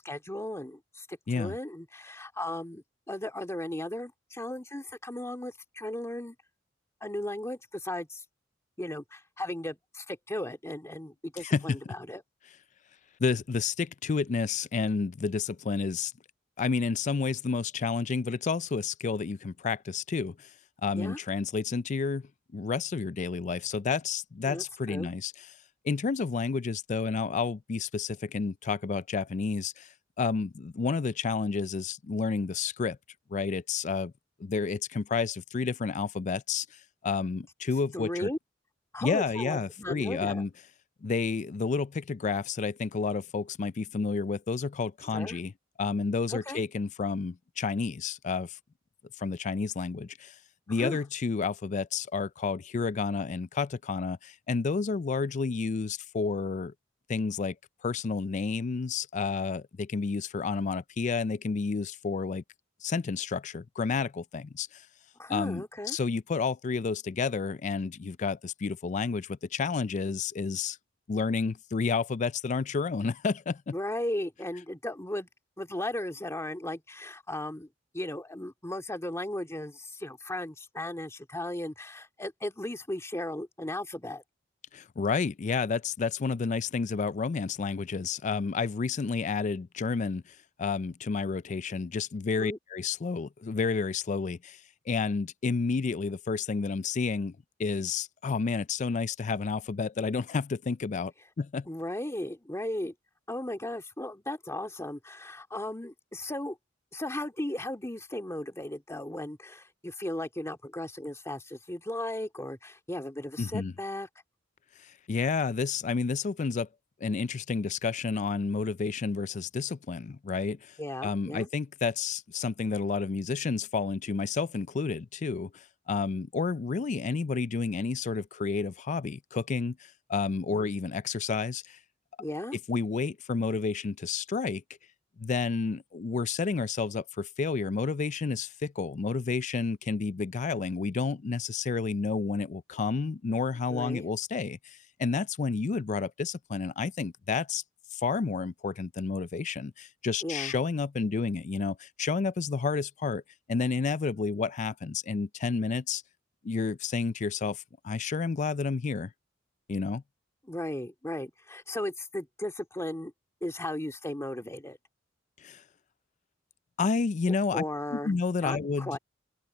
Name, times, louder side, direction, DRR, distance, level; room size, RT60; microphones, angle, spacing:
voice 1, 0.0-6.4 7.0-8.2 8.8-12.2 21.0-21.2 24.4-25.1 37.9-38.4 38.9-40.4 45.1-45.4 46.3-46.6 50.8-51.0 65.2-66.0 73.7-75.3 75.6-77.7 77.9-84.2 92.4-92.6 101.6-102.9 103.3-106.6 106.9-114.1 120.8-121.5 130.5-130.7 132.2-132.6 143.7-144.1 150.2-150.5 160.4-163.1 163.4-164.8 167.5-168.1 168.4-169.0, left 1 dB, 15° left, 2.2 m, -36 dB
voice 2, 11.4-11.8 13.2-16.1 16.6-20.5 20.8-25.3 25.8-29.9 30.2-33.0 33.3-34.1 34.4-36.7 37.0-38.3 39.0-40.5 41.0-45.5 45.8-48.6 49.2-50.3 50.7-56.7 57.1-57.6 57.8-62.4 62.8-64.8 65.3-70.8 71.1-73.8 84.7-94.6 94.9-101.7 113.4-113.7 115.1-116.7 117.0-120.8 121.0-131.8 132.7-134.6 135.2-147.6 147.9-153.2 153.5-156.0 156.4-159.1 159.7-160.0 165.4-165.6 166.8-167.6 167.9-168.9, left 4 dB, 40° left, 0.4 m, -30 dB
open air
head